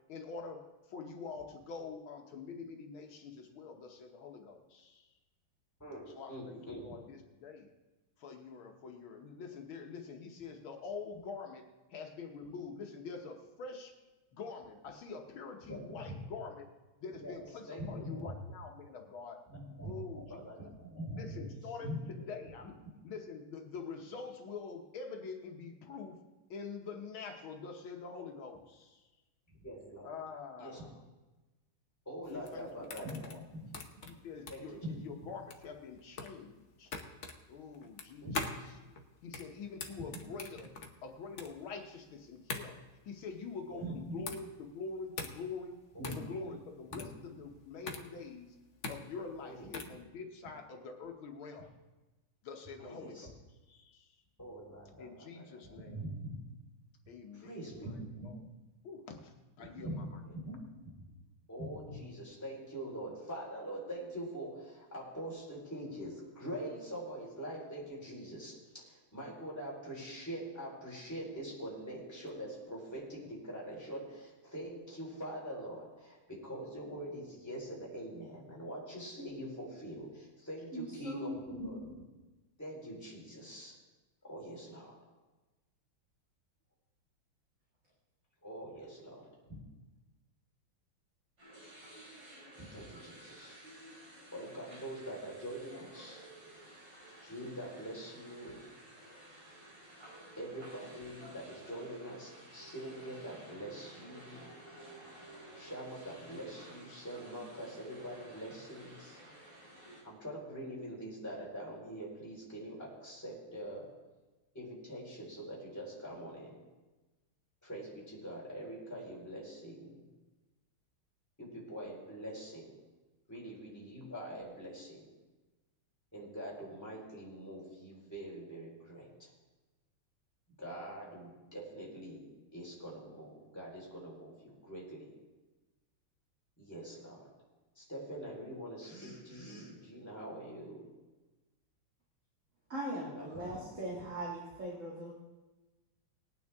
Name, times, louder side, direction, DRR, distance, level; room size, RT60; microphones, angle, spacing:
voice 1, 0.1-5.1 6.1-7.7 8.2-14.0 14.3-16.7 17.0-19.5 19.8-20.7 21.1-22.7 23.0-26.2 26.5-29.0 30.0-31.0 32.3-32.7 33.0-33.4 34.1-36.9 37.5-38.8 39.2-40.7 41.0-45.8 46.2-48.6 48.9-51.7 52.4-53.4 53.7-54.2 55.0-56.1 57.1-57.9 58.2-58.4 58.8-60.2, left 5 dB, 75° left, 3 dB, 1.8 m, -46 dB
voice 2, 5.8-6.9 15.7-16.1 17.2-17.4 17.7-18.2 19.5-21.4 21.8-22.3 29.5-30.1 30.6-30.8 32.1-33.2 34.5-34.9 38.2-38.3 43.7-44.2 45.9-46.2 46.9-47.0 49.4-49.7 52.8-53.3 54.4-56.3 57.3-58.4 59.8-60.6 61.5-82.0 82.6-83.7 84.2-85.0 88.4-89.6 92.6-93.6 94.3-96.3 97.2-98.6 100.4-104.5 105.5-109.2 110.0-113.9 114.5-116.6 117.6-120.0 121.4-122.8 123.3-125.1 126.1-129.3 130.5-135.1 136.6-137.3 137.8-140.9 143.0-143.6, equal, 5° left, -5 dB, 4.0 m, -44 dB
sound 1, 32.2-50.0, left 4 dB, 50° left, 0.9 m, -44 dB
voice 3, 80.7-81.4 142.7-145.1, right 1 dB, 35° right, -5 dB, 2.2 m, -40 dB
sound 2, 91.4-110.0, right 1 dB, 60° right, 4.8 m, -53 dB
20.0 x 9.2 x 3.5 m, 1.2 s
omnidirectional pair, 2.3 m